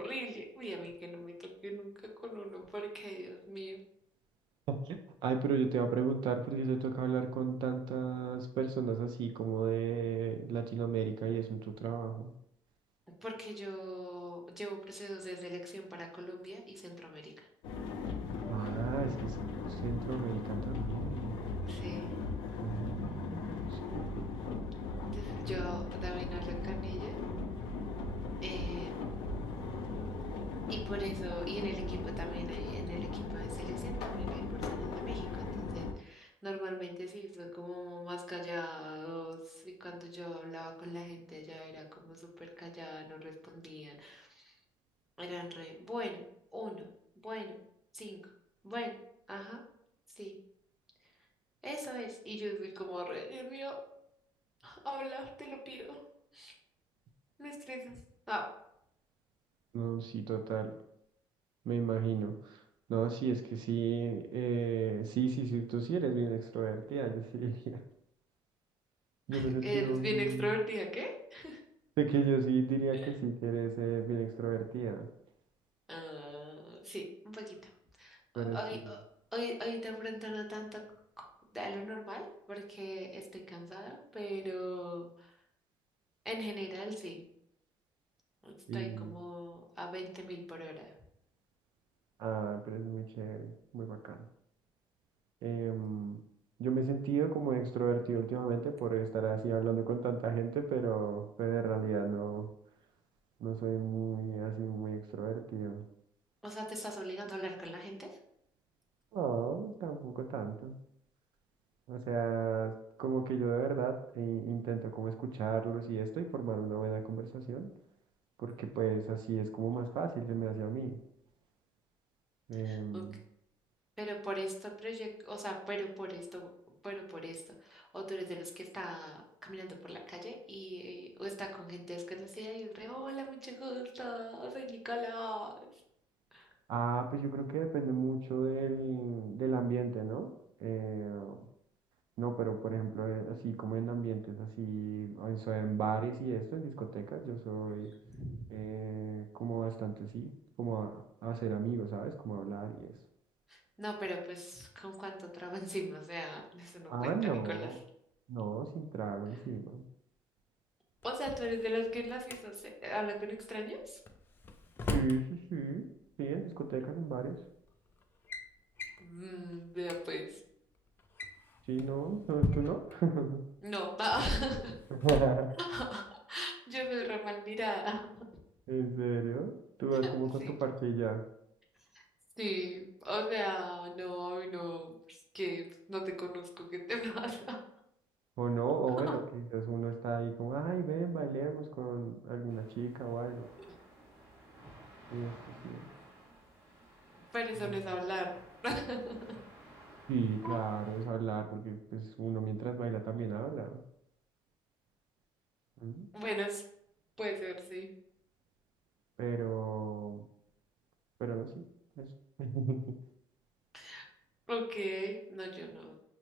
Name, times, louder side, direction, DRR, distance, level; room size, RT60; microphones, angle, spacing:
voice 1, 0.0-1.9 2.2-3.8 13.2-17.5 21.7-22.1 25.1-27.2 28.4-29.2 30.7-44.5 45.2-46.9 47.2-47.6 47.9-48.2 48.6-49.0 49.3-49.6 50.2-50.4 51.6-53.8 54.6-56.0 56.3-56.5 57.4-58.0 58.3-58.4 69.3-71.6 72.9-73.1 75.9-77.7 78.0-79.0 79.3-80.8 81.2-81.3 81.5-85.3 86.2-87.2 88.4-90.9 106.4-108.2 122.5-123.0 124.0-126.5 126.8-135.8 136.3-136.5 148.1-148.3 153.5-156.9 157.2-157.7 161.0-164.0 169.0-170.4 173.6-174.8 175.6-178.2 180.4-180.5 181.9-182.0 182.4-187.6 188.7-189.2 197.3-198.3 198.6-199.4 200.4-200.6 206.1-206.6 207.2-207.9 213.7-214.0 214.5-216.0, equal, 5° right, -1 dB, 0.8 m, -40 dB
voice 2, 4.7-12.3 18.5-19.4 19.7-21.4 22.6-24.4 59.7-60.7 61.7-62.6 62.9-67.8 69.3-70.5 72.0-75.1 78.4-78.6 88.7-89.1 92.2-94.2 95.4-96.2 96.6-102.5 103.4-105.8 109.1-110.8 111.9-112.7 113.0-117.7 118.4-121.0 122.5-123.2 136.7-140.3 140.6-141.4 142.2-147.9 148.5-150.3 150.6-152.9 156.9-157.7 158.3-159.8 164.9-165.8 166.2-167.4 171.7-173.5 175.0-175.6 178.7-179.5 179.8-181.2 188.4-193.5 195.1-195.3 195.6-195.9 200.1-203.8 205.8-206.1 209.2-210.2 211.2-211.6 212.0-212.1 212.4-213.0, right 6 dB, 65° right, 7 dB, 0.4 m, -34 dB
sound 1, 17.6-35.9, left 3 dB, 90° left, 0.5 m, -38 dB
Drawer open or close, 161.0-162.4 164.1-165.2 166.5-166.6 167.4-167.7 168.0-168.4 168.8-169.0 169.5-169.6 169.8-170.0 171.0-173.0 174.1-175.4, left 2 dB, 25° left, 0.3 m, -37 dB
sound 2, 192.5-201.1, right 1 dB, 30° right, 1.4 m, -56 dB
5.6 x 2.0 x 2.9 m, 0.73 s
cardioid pair, 140°, 8 cm